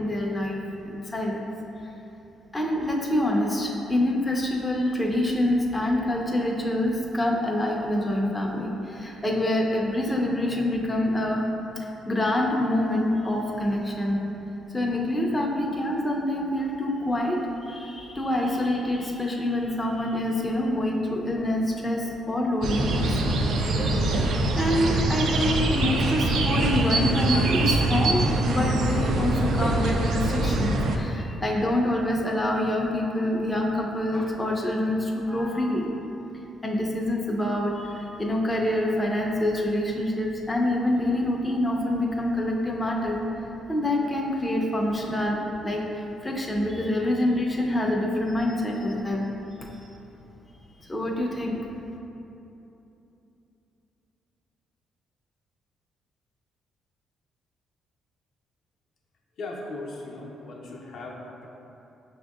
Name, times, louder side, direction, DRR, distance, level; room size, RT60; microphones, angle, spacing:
voice 1, 0.0-1.5 2.5-11.4 12.1-14.2 14.7-35.9 36.6-43.2 43.7-49.3 49.6-49.8 50.8-51.6, left 1 dB, 15° left, -2 dB, 0.4 m, -26 dB
sound 1, 22.6-31.0, right 2 dB, 70° right, 0.3 m, -24 dB
voice 2, 59.4-61.5, left 2 dB, 65° left, -2 dB, 0.6 m, -38 dB
5.7 x 2.7 x 2.3 m, 3.0 s
cardioid pair, 90°, 0 cm